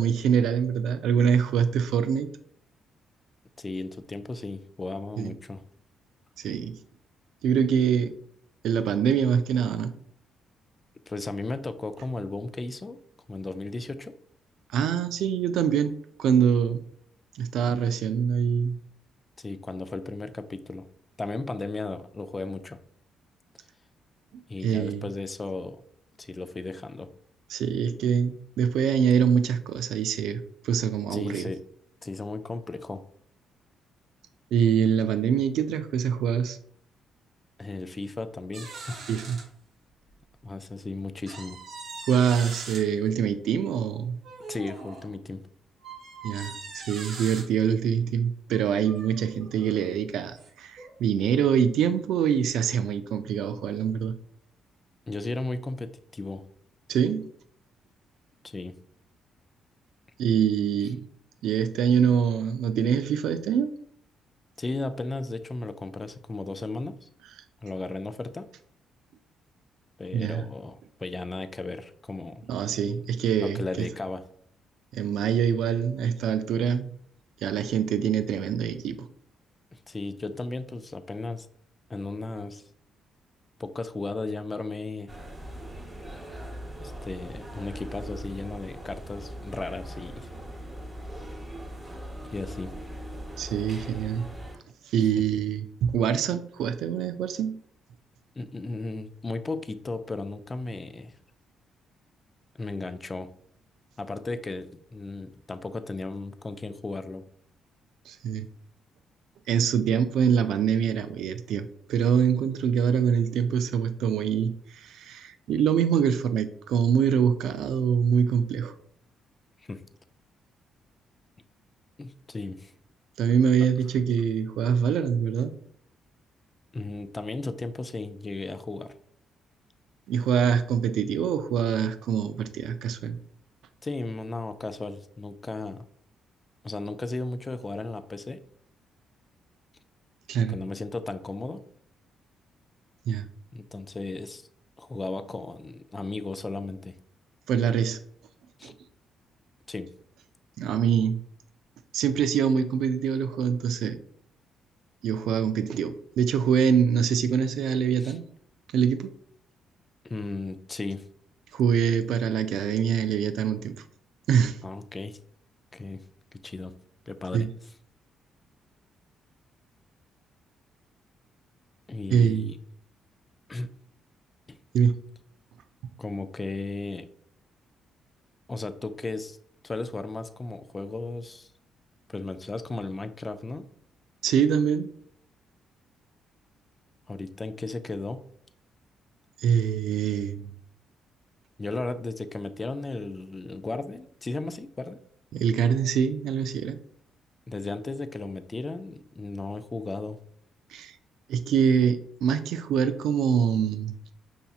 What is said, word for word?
muy general, en verdad. ¿Alguna vez jugaste Fortnite? Sí, en su tiempo sí, jugábamos Sí. mucho. Sí. Yo creo que en la pandemia más que nada, ¿no? Pues a mí me tocó como el boom que hizo, como en dos mil dieciocho. Ah, sí, yo también. Cuando estaba recién ahí. Sí, cuando fue el primer capítulo. También en pandemia lo, lo jugué mucho. Y ya después eh, de eso sí lo fui dejando. sí, es que después añadieron muchas cosas y se puso como Sí, aburrido. se, se hizo muy complejo. Y en la pandemia, ¿qué otras cosas jugabas? El FIFA también, FIFA. hace así muchísimo. ¿Jugabas eh, Ultimate Team o...? Sí, Ultimate Team. Ya, sí, es divertido el Ultimate Team. Pero hay mucha gente que le dedica dinero y tiempo y se hace muy complicado jugarlo, en verdad. Yo sí era muy competitivo, ¿Sí? sí. ¿Y, y este año no, no tienes el FIFA de este año? Sí, apenas de hecho me lo compré hace como dos semanas. Lo agarré en oferta, Ya. pero pues ya nada que ver como No, sí, es lo que que, le que dedicaba. en mayo igual, a esta altura, ya la gente tiene tremendo equipo. Sí, yo también pues apenas en unas pocas jugadas ya me armé este, un equipazo así lleno de cartas raras y, y así. Sí, genial. ¿Y Warzone? ¿Jugaste alguna vez Warzone? Mm, mm, mm, Muy poquito, pero nunca me, me enganchó. Aparte de que mm, tampoco tenía un- con quién jugarlo. Sí. En su tiempo, en la pandemia, era muy divertido. Pero encuentro que ahora con el tiempo se ha puesto muy... y lo mismo que el Fortnite, como muy rebuscado, muy complejo. Sí. También me habías dicho que jugabas Valorant, ¿verdad? Mm, También en su tiempo sí llegué a jugar. ¿Y juegas competitivo o juegas como partidas casual? Sí, no, casual. Nunca, o sea, nunca he sido mucho de jugar en la P C, como que Claro, no me siento tan cómodo. ya. Entonces jugaba con amigos solamente. Pues la risa. Sí, A mí siempre he sido muy competitivo en los juegos, entonces yo jugaba competitivo. De hecho, jugué en, no sé si conoces a Leviatán, el equipo. Mm, sí. Jugué para la academia de Leviatán un tiempo. Ah, ok. Qué, qué chido. Qué padre. Sí. Eh, Y dime. como que, o sea, tú que es, sueles jugar más como juegos, pues mencionas como el Minecraft, ¿no? Sí, también. Ahorita en qué se quedó. Eh, Yo la verdad, desde que metieron el Warden, ¿sí se llama así? ¿Warden? el Garden, sí, algo así era. Desde antes de que lo metieran, no he jugado. Es que más que jugar como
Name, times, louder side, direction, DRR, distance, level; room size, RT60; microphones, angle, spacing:
voice 1, 0.0-2.3 5.2-5.3 6.4-6.8 7.4-8.1 8.6-9.9 14.7-15.9 16.2-16.8 17.3-18.8 24.6-25.1 27.5-31.5 34.5-36.6 39.1-39.4 42.1-44.2 46.2-54.1 56.9-57.3 60.2-61.0 61.4-63.7 70.1-70.4 72.5-73.9 74.9-76.9 77.4-79.1 93.4-94.2 94.9-97.6 108.1-108.5 109.5-118.7 123.2-125.5 130.1-133.2 140.3-140.6 143.1-143.3 147.5-148.0 148.6-148.7 150.6-151.2 151.9-154.0 155.0-158.2 158.7-159.1 161.5-163.8 164.3-164.6 167.3-167.5 172.1-172.5 174.7-175.0 184.2-184.9 189.4-190.5 195.3-196.8 200.7-200.9 201.3-204.0, right 7 dB, 80° right, 10 dB, 0.3 m, -24 dB
voice 2, 3.6-5.6 11.1-13.0 13.3-14.1 19.4-20.8 21.2-22.8 24.5-25.8 26.2-27.1 31.1-31.6 32.0-33.0 37.6-39.0 40.4-41.6 44.5-45.4 55.1-56.4 58.4-58.8 64.6-67.1 67.6-68.5 70.0-72.5 73.4-74.2 79.7-81.5 81.9-82.6 83.6-85.1 86.8-90.3 91.3-91.4 92.3-92.7 95.2-95.3 98.4-101.2 102.6-103.3 104.0-107.2 119.6-119.8 122.0-122.7 126.7-128.9 133.8-135.8 136.6-138.4 140.5-141.6 143.5-144.5 144.8-147.0 148.6-148.7 149.7-149.9 158.0-158.2 160.0-161.1 164.6-165.2 165.7-166.0 166.3-166.7 167.1-167.5 171.9-172.6 173.5-173.7 174.5-174.6 176.0-177.1 178.5-179.4 179.6-181.5 182.1-183.7 187.1-188.3 191.6-195.0 197.5-200.2, left 3 dB, 25° left, 10 dB, 0.3 m, -35 dB
sound 1, 38.5-39.5 40.1-40.2 41.3-42.9 44.2-45.1 45.8-47.5 48.5-49.9 50.4-50.5 50.8-51.0, right 4 dB, 60° right, 0.7 m, -42 dB
sound 2, 85.1-94.6, right 1 dB, 10° right, 0.9 m, -40 dB
5.5 x 2.7 x 2.4 m, 0.64 s
cardioid pair, 90°, 0 cm